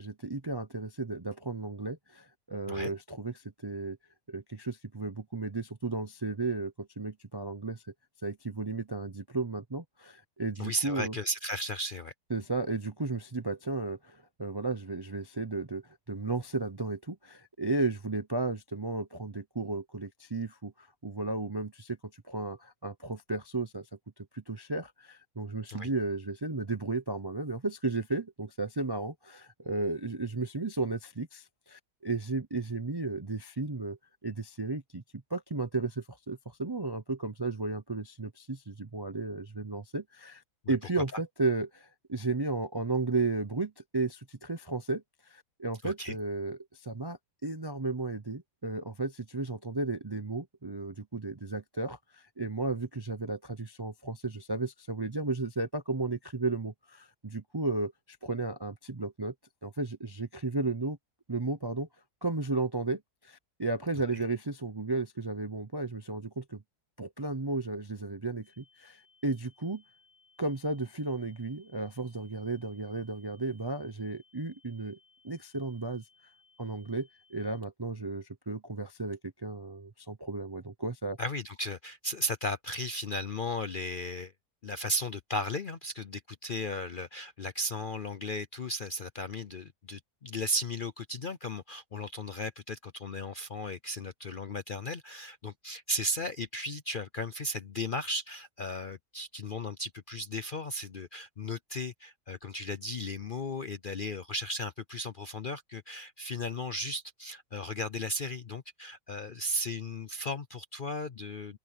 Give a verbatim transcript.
j'étais hyper intéressé d'a d'apprendre l'anglais. Ouais. Heu, je trouvais que c'était, heu, quelque chose qui pouvait beaucoup m'aider, surtout dans le C V, heu, quand tu mets que tu parles anglais, c'est ça équivaut limite à un diplôme maintenant et du Oui, c'est coup, vrai heu que c'est très recherché, ouais. c'est ça et du coup, je me suis dit: «Bah, tiens, heu heu, voilà, je vais je vais essayer de de de me lancer là-dedans et tout» et heu, je voulais pas justement, heu, prendre des cours, heu, collectifs ou ou voilà, ou même, tu sais, quand tu prends un un prof perso, ça ça coûte plutôt cher. Donc je me suis Oui. dit, heu: «Je vais essayer de me débrouiller par moi-même» et en fait, ce que j'ai fait, donc c'est assez marrant, heu, je je me suis mis sur Netflix et j'ai et j'ai mis, heu, des films, heu et des séries qui qui pas qui m'intéressaient forcé forcément, hein, un peu comme ça, je voyais un peu le synopsis, je dis: «Bon allez, heu, je vais me lancer» et Oui, puis pourquoi en pas. fait, heu, j'ai mis en en anglais, heu, brut et sous-titré français et en fait, OK. heu, ça m'a énormément aidé. Heu, en fait, si tu veux, j'entendais les les mots, heu, du coup des des acteurs et moi, vu que j'avais la traduction en français, je savais ce que ça voulait dire, mais je ne savais pas comment on écrivait le mot. Du coup, heu, je prenais un un petit bloc-notes et en fait, j'é j'écrivais le no le mot, pardon, comme je l'entendais et après j'allais Ouais. vérifier sur Google est-ce que j'avais bon ou pas et je me suis rendu compte que pour plein de mots, j'a je les avais bien écrits et du coup, comme ça, de fil en aiguille, à force de regarder, de regarder, de regarder, bah, j'ai eu une excellente base en anglais et là, maintenant, je je peux converser avec quelqu'un, heu, sans problème, ouais, donc ouais, ça Ah oui, donc heu, ça ça t'a appris finalement les la façon de parler, hein, parce que d'écouter, heu, le l'accent, l'anglais et tout, ça ça t'a permis de de de l'assimiler au quotidien comme on on l'entendrait peut-être quand on est enfant et que c'est notre langue maternelle. Donc c'est ça et puis tu as quand même fait cette démarche, heu, qui qui demande un petit peu plus d'effort, c'est de noter, heu, comme tu l'as dit, les mots et d'aller, heu, rechercher un peu plus en profondeur que finalement juste, heu, regarder la série. Donc heu, c'est une forme pour toi de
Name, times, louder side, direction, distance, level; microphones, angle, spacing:
voice 1, 0.0-4.0 4.3-7.8 8.2-11.2 12.3-23.9 24.3-40.4 40.7-59.3 59.6-61.0 61.3-61.9 62.2-66.6 67.0-69.8 70.4-75.0 75.2-76.0 76.6-81.2, right 3 dB, 25° right, 0.5 m, -34 dB
voice 2, 10.6-12.1 25.7-25.9 40.7-40.8 45.8-46.2 81.2-84.3 84.6-111.6, left 1 dB, 50° left, 0.6 m, -35 dB
sound 1, 68.4-77.6, left 4 dB, 80° right, 4.1 m, -65 dB
omnidirectional pair, 1.7 m